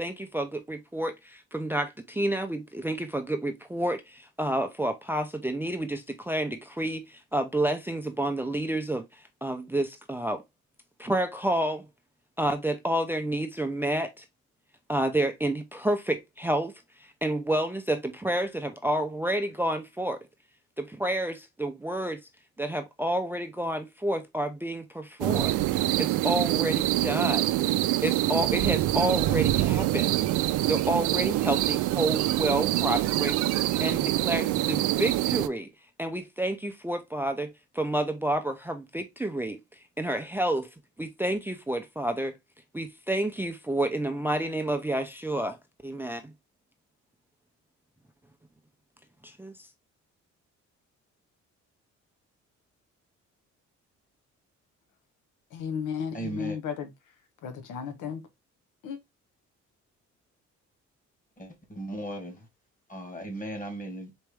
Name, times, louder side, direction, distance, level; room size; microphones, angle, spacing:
voice 1, 0.0-10.4 11.0-11.9 12.4-14.2 14.9-20.2 20.8-22.2 22.6-25.6 26.0-27.5 28.0-30.1 30.7-33.4 33.8-35.7 36.0-39.6 40.0-40.7 41.0-42.4 42.7-45.6 45.8-46.3 49.2-49.5, right 1 dB, 5° right, 0.6 m, -29 dB
sound 1, 25.2-35.5, right 15 dB, 85° right, 0.4 m, -25 dB
sound 2, 29.0-34.0, right 8 dB, 60° right, 1.0 m, -43 dB
voice 2, 55.5-56.9 57.4-58.2 58.8-59.0, left 7 dB, 85° left, 1.0 m, -34 dB
voice 3, 56.1-56.6 61.4-62.5 62.9-64.1, right 1 dB, 25° left, 2.0 m, -37 dB
4.4 x 3.1 x 3.4 m
cardioid pair, 90°, 30 cm